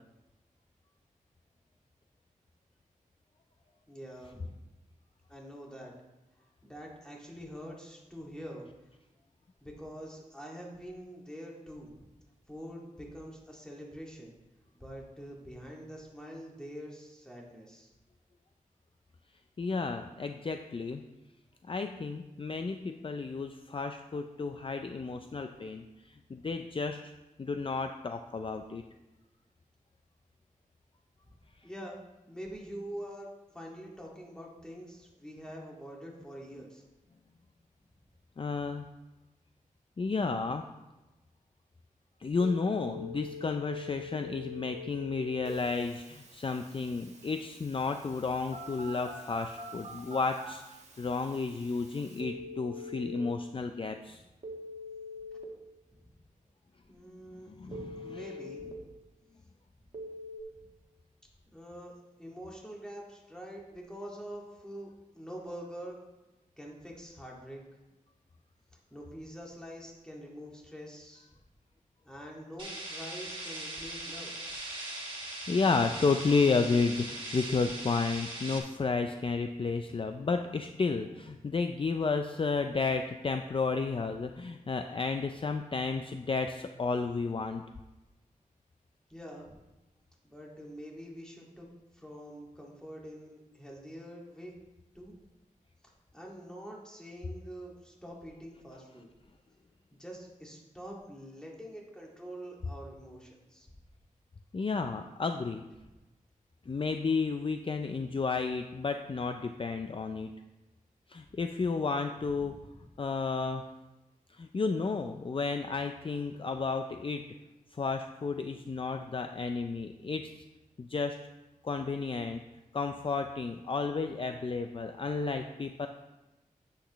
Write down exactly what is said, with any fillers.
Yeah, I know that. That actually hurts to hear because I have been there too. Food becomes a celebration, but uh, behind the smile, there's sadness. Yeah, exactly. I think many people use fast food to hide emotional pain. They just do not talk about it. Yeah, maybe you are finally talking about things we have avoided for years. Uh, yeah, you know, this conversation is making me realize something. It's not wrong to love fast food. What's wrong is using it to fill emotional gaps. Hmm, maybe uh, emotional gaps, right? Because of uh, no burger can fix heartbreak, no pizza slice can remove stress, and no fries can replace love. Yeah, totally agreed with your point. No fries can replace love, but still, they give us uh, that temporary hug, uh, and sometimes that's all we want. Yeah, but uh, maybe we should took from comfort in healthier way too. I'm not saying uh, stop eating fast food. Just stop letting it control our emotions. Yeah, agree. Maybe we can enjoy it, but not depend on it. If you want to, uh, you know, when I think about it, fast food is not the enemy, it's just convenient, comforting, always available, unlike people.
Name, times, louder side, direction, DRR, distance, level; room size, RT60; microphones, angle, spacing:
voice 1, 3.9-4.6 5.3-5.9 6.6-8.7 9.6-12.1 12.5-14.3 14.7-17.9 31.6-32.0 32.3-36.8 55.9-56.1 56.9-58.8 61.5-64.9 65.1-66.0 66.6-67.6 68.9-71.3 72.0-74.3 89.1-89.6 90.2-91.7 91.9-94.6 94.9-95.1 95.8-99.1 99.9-103.7 105.8-105.9 111.3-111.4 112.2-112.9, equal, 5° left, -2 dB, 2.0 m, -45 dB
voice 2, 19.6-21.0 21.7-25.8 26.3-27.1 27.4-28.8 38.4-38.9 40.0-40.6 42.2-50.6 51.0-54.2 57.6-57.7 58.1-58.2 75.5-87.6 104.5-105.7 106.7-110.3 111.1-112.5 113.0-113.6 114.4-117.2 117.8-120.3 120.8-121.2 121.6-122.4 122.7-125.9, left 4 dB, 40° left, 6 dB, 0.4 m, -32 dB
Telephone, 42.4-53.2 54.4-55.4 57.7-58.7 59.9-60.4, left 2 dB, 50° right, 1.4 m, -45 dB
sound 1, 72.6-78.6, right 1 dB, 35° right, 2.0 m, -40 dB
9.9 x 8.2 x 3.1 m, 1.0 s
wide cardioid pair, 80°, 14 cm